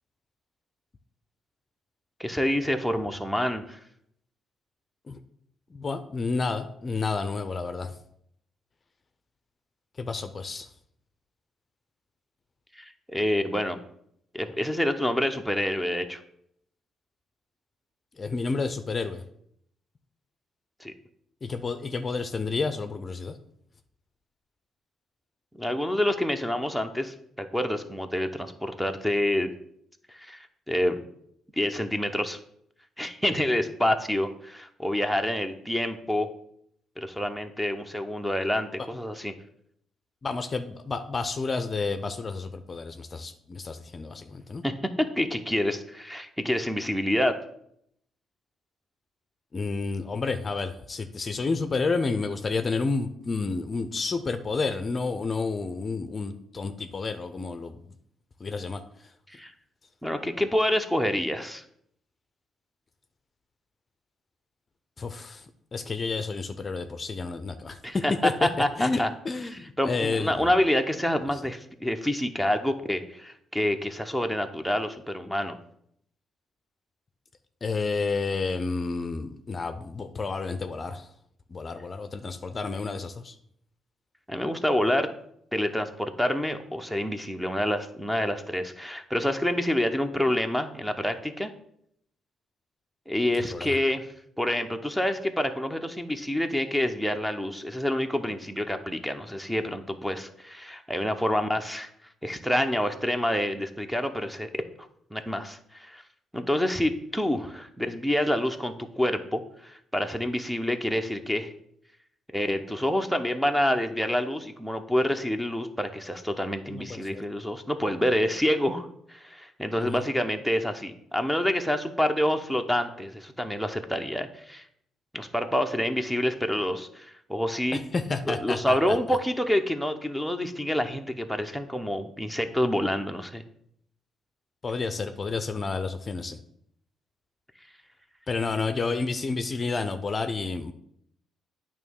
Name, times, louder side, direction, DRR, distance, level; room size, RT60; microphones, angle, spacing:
voice 1, 2.2-3.8 12.8-13.8 14.3-16.2 20.8-20.9 25.5-29.5 30.1-30.4 30.7-31.0 31.6-32.4 33.0-36.3 37.0-39.3 44.6-47.4 59.3-59.5 60.0-61.6 67.8-69.1 69.5-75.6 84.3-85.1 85.5-91.5 93.1-94.1 94.4-101.9 102.2-104.5 105.1-106.0 106.3-111.5 112.3-124.6 125.1-127.8 128.3-133.4, left 1 dB, ahead, 7 dB, 0.8 m, -27 dB
voice 2, 5.7-7.9 10.0-10.7 18.2-19.2 21.4-23.4 40.2-44.6 49.5-57.7 58.4-58.8 65.0-65.4 65.7-68.5 68.8-70.5 77.6-81.1 81.5-83.4 93.5-93.7 116.7-117.2 119.8-120.1 127.7-128.8 129.1-129.2 134.6-136.4 138.3-140.7, left 4 dB, 35° left, 9 dB, 0.5 m, -30 dB
9.0 x 3.1 x 6.4 m, 0.71 s
cardioid pair, 90°, 0 cm